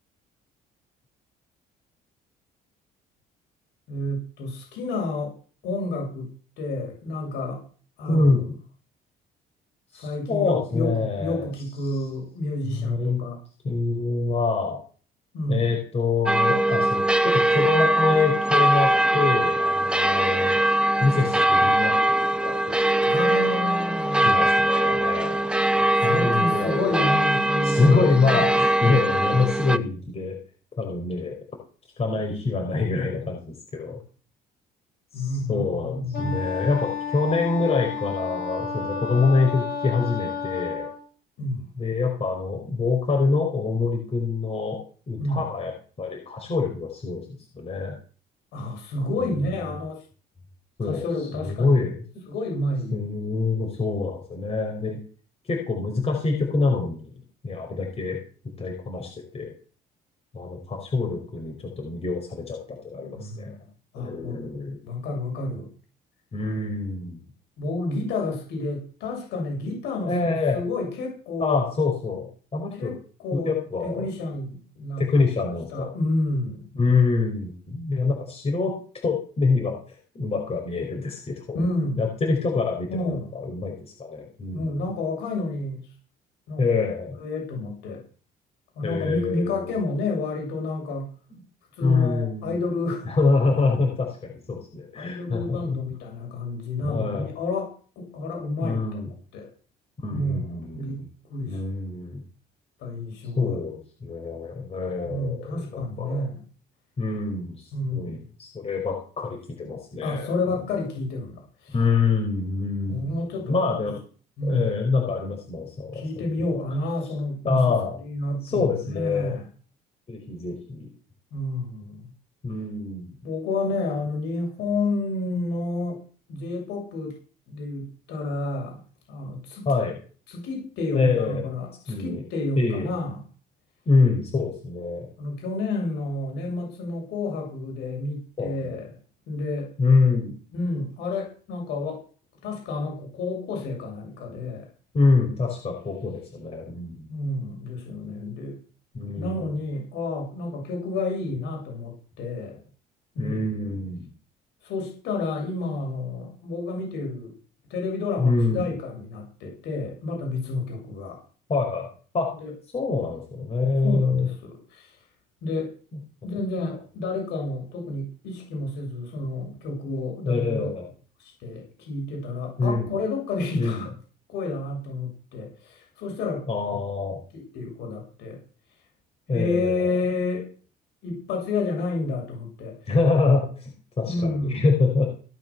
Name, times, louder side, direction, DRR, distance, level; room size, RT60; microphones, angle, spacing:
voice 1, 3.9-5.4 5.6-6.3 6.6-7.6 8.0-8.5 9.9-13.4 15.3-15.8 23.0-24.4 26.0-28.5 35.1-36.5 41.4-41.7 45.2-45.4 48.5-50.0 50.8-51.8 52.3-53.1 63.1-63.7 63.9-64.4 64.8-65.7 67.6-71.6 72.7-72.9 73.2-73.6 73.8-75.2 75.7-76.7 81.5-82.1 82.9-83.3 84.5-85.9 86.5-86.8 87.2-88.0 88.8-91.1 91.7-93.1 95.0-99.0 99.3-99.5 100.1-100.4 100.7-101.0 101.3-101.6 102.8-103.6 105.0-106.4 107.7-108.3 110.0-111.8 112.9-113.6 114.4-114.8 115.9-117.7 118.0-119.5 121.3-122.1 123.2-126.0 126.3-127.2 127.5-128.8 129.1-129.7 130.3-133.2 135.2-138.9 139.3-139.7 140.5-142.1 142.4-144.7 147.1-148.6 149.0-152.6 153.2-153.4 154.6-157.3 157.7-161.2 162.4-162.5 163.8-165.0 165.4-165.7 166.2-170.7 171.2-173.9 174.3-176.8 177.3-178.4 179.3-180.5 181.0-182.8 184.1-184.7, left 2 dB, 80° left, 0 dB, 7.1 m, -30 dB
voice 2, 8.1-8.4 9.9-11.5 12.6-13.2 13.6-14.8 15.5-20.6 21.0-23.2 24.3-27.2 27.6-30.4 30.8-31.3 32.0-34.0 35.1-40.9 41.8-45.7 46.0-47.2 47.5-47.9 49.2-49.4 50.8-51.0 51.4-51.9 52.9-55.0 55.5-57.1 57.4-58.2 58.6-59.5 60.3-63.5 64.0-64.8 66.3-67.2 70.0-70.6 71.4-72.9 73.3-74.0 75.0-75.9 76.7-81.6 82.0-84.7 86.6-87.2 88.8-89.7 91.8-92.5 93.1-95.8 96.8-97.3 98.6-99.1 100.0-100.9 101.5-102.2 103.4-105.6 106.0-106.2 107.0-110.3 111.7-113.1 113.5-114.0 114.4-116.5 117.4-118.0 118.4-119.4 120.1-120.9 122.4-123.1 129.7-130.0 130.9-131.5 131.9-132.2 132.6-132.9 133.9-135.1 138.4-138.8 139.8-140.4 144.9-147.1 148.9-149.4 153.2-154.0 158.2-158.7 161.5-161.9 162.1-162.3 162.7-164.3 170.3-170.9 172.6-172.9 173.6-173.9 176.5-177.2 179.3-180.0 182.9-185.1, left 4 dB, 35° left, 1 dB, 5.4 m, -25 dB
sound 1, 16.3-29.8, right 1 dB, 5° right, 0.9 m, -22 dB
Wind instrument woodwind instrument, 36.1-41.0, left 5 dB, 65° left, 7.8 m, -31 dB
17.5 x 7.4 x 7.1 m, 0.39 s
cardioid pair, 110°, 17 cm